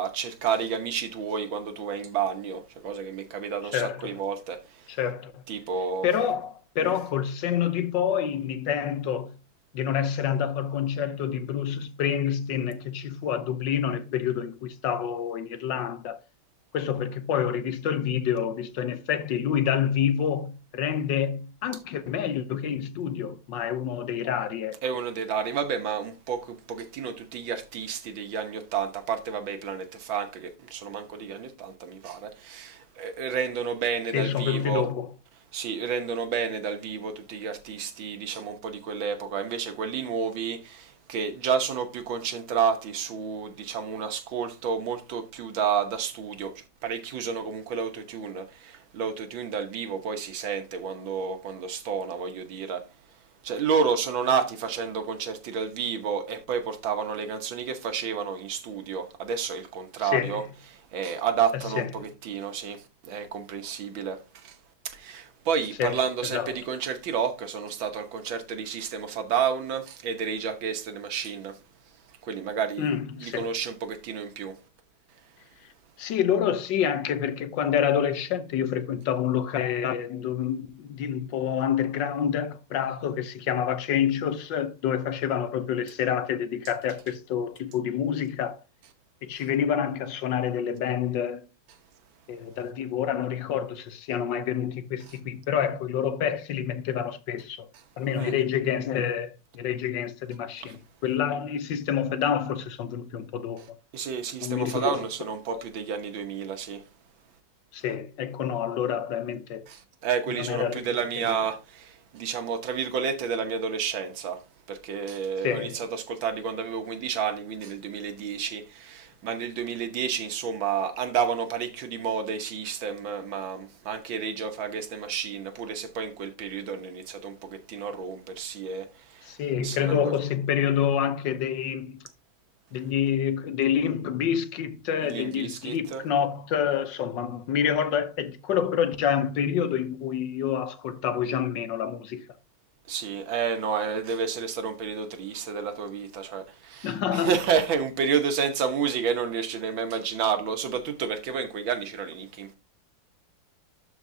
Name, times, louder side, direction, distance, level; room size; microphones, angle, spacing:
voice 1, 0.0-4.9 5.5-6.1 6.8-6.9 24.8-34.9 35.5-52.8 53.4-60.4 60.7-64.6 64.9-71.6 72.2-72.9 73.2-74.6 98.1-98.3 100.6-100.8 103.9-106.8 109.7-114.4 114.7-129.4 129.6-130.1 135.0-136.0 142.9-152.6, right 7 dB, 85° right, 1.9 m, -30 dB
voice 2, 3.7-4.2 5.0-5.4 6.0-9.4 9.7-16.2 16.7-24.8 34.1-35.1 60.0-60.4 61.5-61.9 65.8-65.9 66.3-66.5 72.8-73.5 76.0-88.6 89.2-91.5 92.3-97.7 98.0-103.7 104.4-105.0 105.5-105.6 107.7-109.6 110.4-110.8 111.2-111.4 115.4-115.8 129.2-132.0 132.7-142.3 146.8-147.3, left 9 dB, 75° left, 1.4 m, -27 dB
12.0 x 4.7 x 2.7 m
omnidirectional pair, 2.1 m